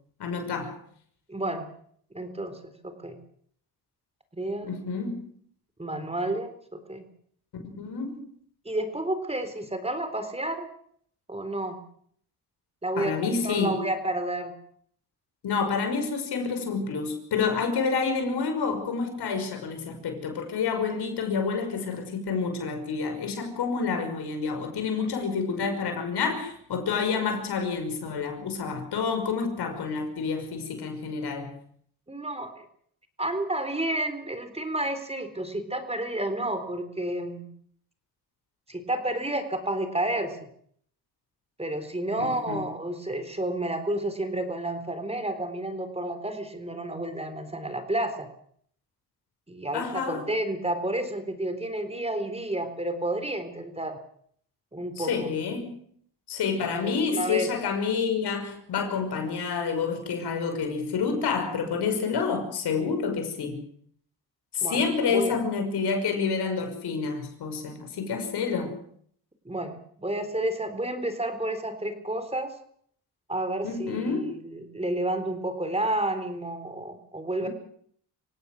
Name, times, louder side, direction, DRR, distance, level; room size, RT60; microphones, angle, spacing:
voice 1, 0.2-0.8 4.7-5.3 7.5-8.3 13.0-13.8 15.4-31.6 42.2-42.7 49.7-50.2 55.0-55.8 56.3-63.6 64.5-68.7 73.6-74.4 77.4-77.5, left 5 dB, 75° left, 6 dB, 5.9 m, -28 dB
voice 2, 1.3-1.7 2.1-3.2 4.3-4.7 5.8-7.1 8.7-10.7 11.3-11.8 12.8-14.5 32.1-32.6 33.2-37.5 38.7-40.5 41.6-48.3 49.5-54.0 54.7-55.3 56.7-57.5 64.6-64.8 65.1-65.4 69.5-72.5 73.3-77.5, right 1 dB, 15° right, 9 dB, 3.8 m, -31 dB
26.5 x 17.0 x 6.3 m, 0.63 s
cardioid pair, 75°, 40 cm